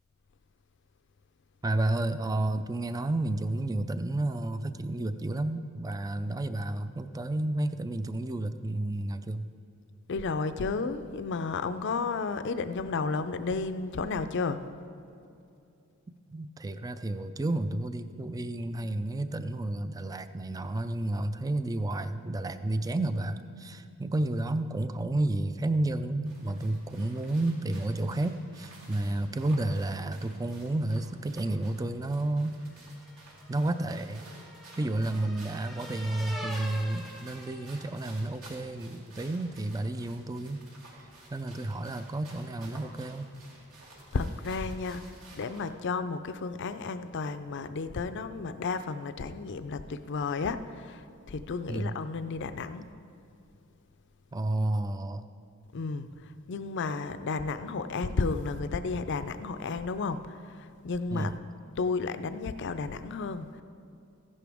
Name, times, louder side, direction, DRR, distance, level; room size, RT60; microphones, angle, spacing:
voice 1, 1.6-9.5 16.3-32.6 33.5-34.2 34.8-40.6 41.3-43.3 51.7-52.0 54.3-55.2 61.1-61.4, right 2 dB, 15° right, 11 dB, 0.4 m, -31 dB
voice 2, 10.1-14.6 44.1-45.0 45.3-52.9 55.7-56.1 56.5-61.3 61.8-63.6, left 4 dB, 55° left, 11 dB, 0.5 m, -32 dB
sound 1, 26.2-45.7, right 2 dB, 70° right, 3.0 m, -53 dB
sound 2, 32.9-38.3, equal, ahead, 0.8 m, -45 dB
15.0 x 11.0 x 3.5 m, 2.6 s
head